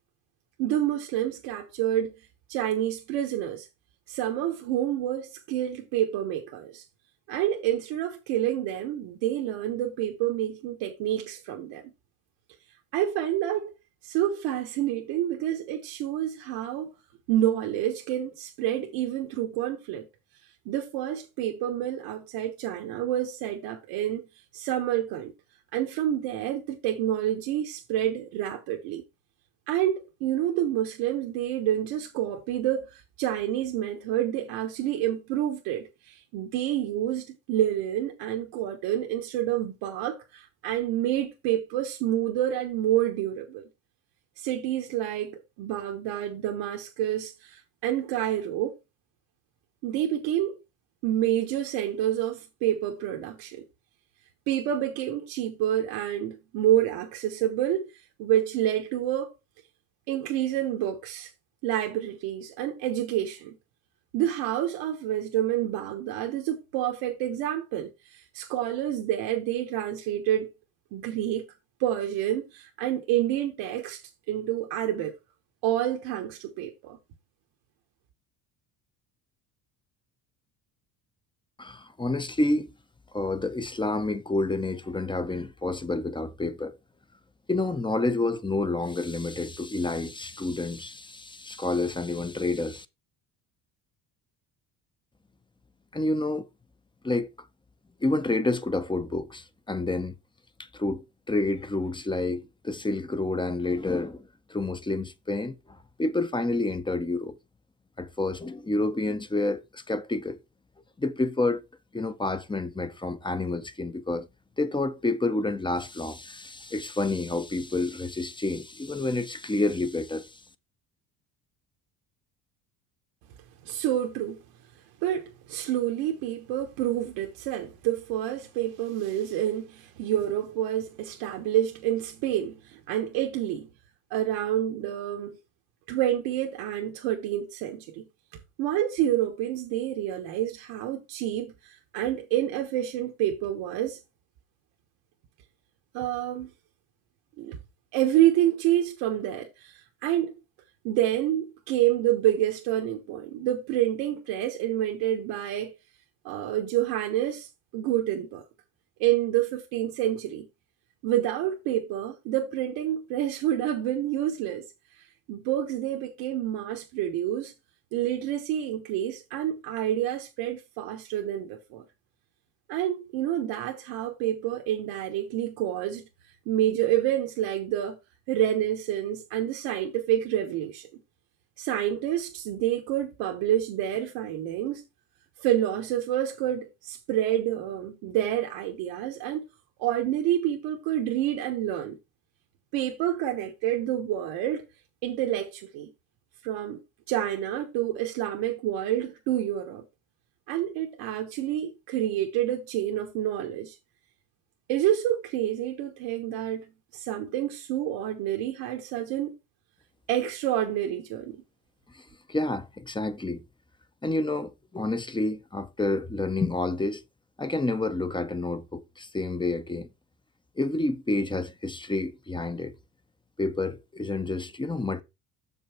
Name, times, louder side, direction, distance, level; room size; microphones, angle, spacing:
voice 1, 0.6-2.2 2.5-3.7 4.1-6.8 7.3-11.8 12.9-13.7 14.0-16.9 17.3-20.1 20.6-24.3 24.5-25.3 25.7-29.0 29.7-43.7 44.4-48.8 49.8-50.6 51.0-53.6 54.5-57.9 58.2-59.3 60.1-61.3 61.6-63.6 64.1-70.5 70.9-71.4 71.8-74.0 74.3-75.1 75.6-77.0 123.6-124.4 125.0-133.7 134.1-135.4 135.9-138.0 138.6-144.0 145.9-146.5 147.4-147.6 147.9-150.3 150.8-155.7 156.2-158.4 159.0-160.5 161.0-164.6 165.0-167.5 167.9-171.8 172.7-176.1 176.5-178.0 178.3-180.9 181.6-184.8 185.4-189.4 189.8-192.0 192.7-194.7 195.0-195.9 196.4-196.8 197.1-199.8 200.5-203.8 204.7-209.3 210.1-211.4, right 12 dB, 80° right, 1.2 m, -28 dB
voice 2, 81.6-82.7 83.1-86.8 87.5-92.9 95.9-96.5 97.0-97.3 98.0-100.1 100.7-101.0 101.3-104.2 104.5-105.5 106.0-107.4 108.0-110.4 111.0-111.6 111.9-114.3 114.6-120.4 211.9-213.4 214.0-217.0 217.4-219.9 220.6-222.7 223.4-225.0, left 2 dB, 10° left, 0.7 m, -29 dB
6.8 x 5.5 x 4.4 m
supercardioid pair, 95°, 42 cm